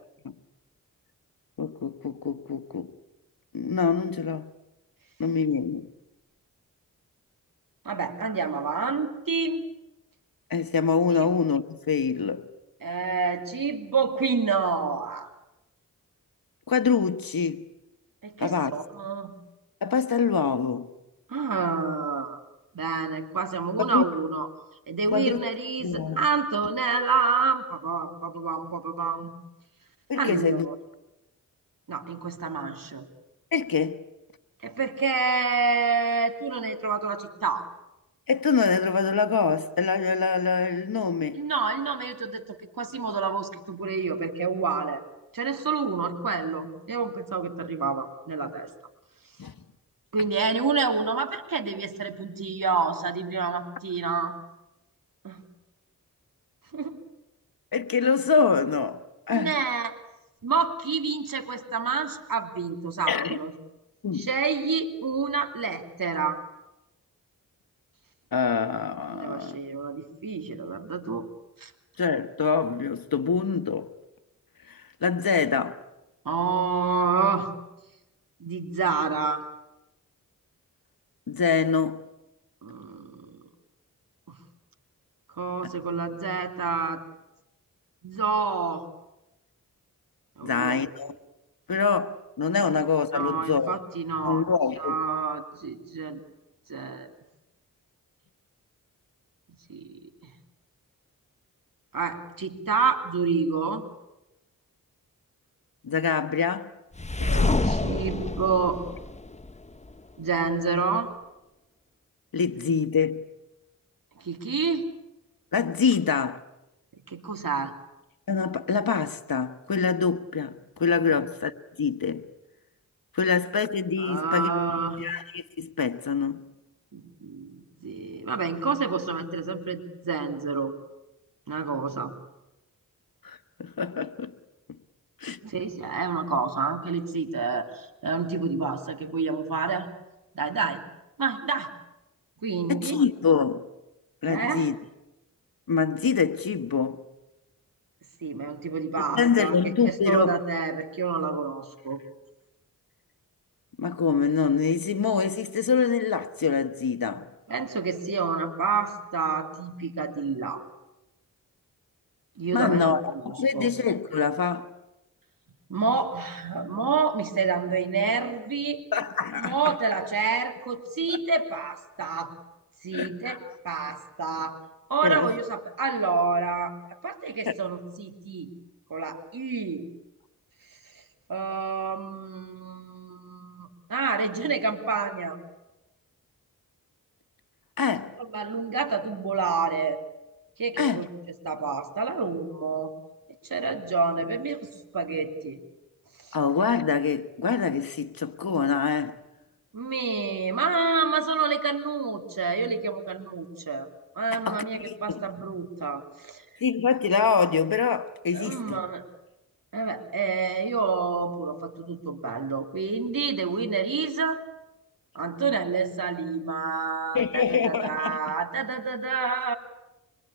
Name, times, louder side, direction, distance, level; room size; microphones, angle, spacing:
voice 1, 1.6-2.9 3.5-4.5 5.2-5.9 10.5-12.5 16.7-17.6 18.4-18.7 19.8-20.9 23.9-24.0 25.1-25.4 25.8-26.3 30.1-30.7 33.5-34.0 38.3-41.4 49.4-49.5 57.7-59.6 63.1-63.4 64.0-64.3 68.3-69.6 72.0-73.9 75.0-75.8 81.3-82.0 90.4-91.1 91.7-93.8 94.2-95.0 105.8-106.7 107.2-107.5 112.3-113.2 115.5-116.4 118.3-121.5 121.8-122.2 123.1-126.5 133.2-134.3 135.2-135.4 142.7-143.7 144.2-144.8 145.7-147.0 149.0-150.4 153.8-157.3 162.5-163.0 163.3-164.7 168.9-169.7 171.1-171.2 172.9-173.4 175.0-175.3 177.5-177.6 187.8-188.2 190.8-191.0 196.3-199.2 204.5-205.2 206.6-208.8 217.1-218.3, left 6 dB, 70° left, 1.5 m, -25 dB
voice 2, 7.8-9.6 11.1-11.3 12.8-15.3 18.2-19.3 21.3-22.4 22.7-24.5 24.9-29.3 30.2-30.7 31.9-33.1 34.6-37.7 41.3-45.0 45.3-48.7 50.1-54.3 55.2-55.4 56.7-57.0 59.3-60.0 60.4-63.5 64.1-66.4 69.1-71.3 71.6-71.7 76.2-77.5 78.4-79.4 82.6-83.4 84.3-84.4 85.4-87.0 88.0-88.9 90.4-90.8 92.6-92.7 93.1-94.4 94.8-96.2 96.7-97.1 99.5-100.3 101.9-103.8 107.2-108.9 110.2-111.1 114.2-114.9 116.9-117.7 121.0-121.1 124.0-125.0 126.9-130.7 131.5-132.1 135.4-139.9 140.3-140.8 141.2-141.7 142.4-143.0 144.3-144.7 148.2-152.0 157.5-160.6 162.4-163.7 165.7-168.8 169.3-172.3 172.8-174.6 174.9-176.7 177.0-178.5 178.9-179.9 181.3-185.4 188.2-190.0 190.6-192.9 193.5-195.6 199.7-203.9 204.2-206.4 208.3-209.0 209.7-214.4 215.1-219.5, right 5 dB, 65° right, 2.8 m, -28 dB
sound 1, 107.0-109.9, left 2 dB, 20° left, 1.1 m, -27 dB
26.0 x 22.5 x 9.8 m
cardioid pair, 50°, 36 cm